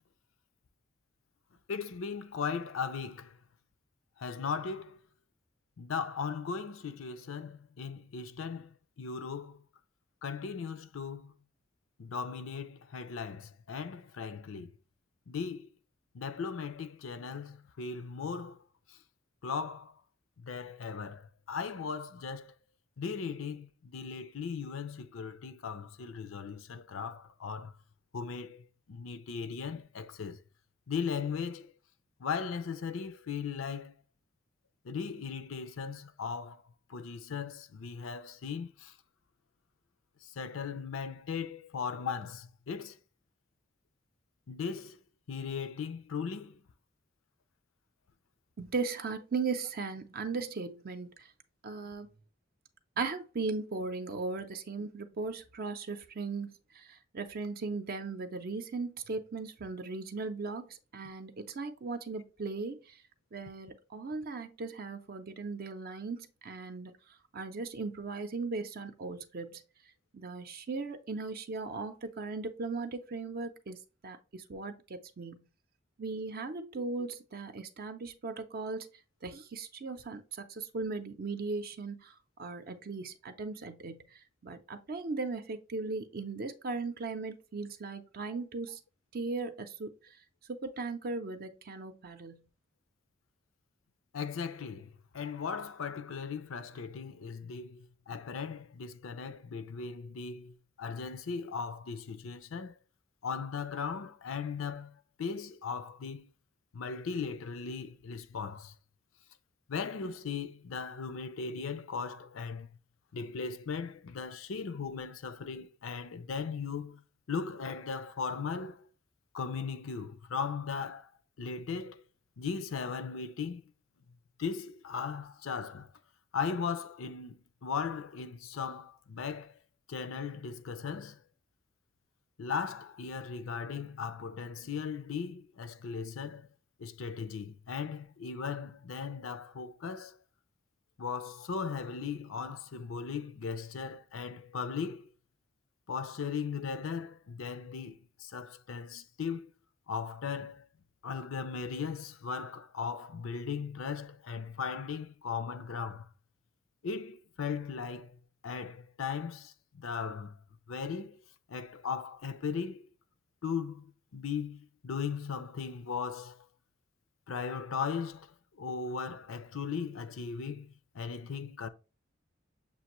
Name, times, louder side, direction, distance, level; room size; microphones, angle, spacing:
voice 1, 1.7-3.4 4.2-5.0 5.8-9.6 10.2-11.3 12.0-14.7 15.3-15.7 16.1-18.6 18.9-19.0 19.4-20.0 20.4-22.5 23.0-27.7 28.1-30.4 30.9-31.7 32.2-33.9 34.8-36.6 36.9-38.9 40.2-43.0 44.5-45.0 45.3-46.6 94.1-102.7 103.2-106.3 106.7-108.7 109.7-112.7 113.1-117.0 117.3-118.9 119.3-121.1 121.4-122.0 122.4-123.6 124.4-125.9 126.3-127.3 127.6-129.5 129.9-131.2 132.4-136.5 136.8-140.2 141.0-145.1 145.9-149.5 149.9-150.6 151.0-156.1 156.8-158.2 158.4-160.4 160.7-161.2 161.5-162.9 163.4-166.4 167.3-171.7, left 5 dB, 70° left, 0.5 m, -37 dB
voice 2, 48.6-51.1 51.6-52.1 53.0-56.5 57.1-60.7 60.9-62.8 63.3-66.9 67.3-69.6 70.1-75.5 76.0-78.9 79.2-82.1 82.4-84.1 84.4-88.8 89.1-89.9 90.5-92.4, right 4 dB, 50° right, 0.6 m, -37 dB
6.9 x 2.6 x 3.0 m
head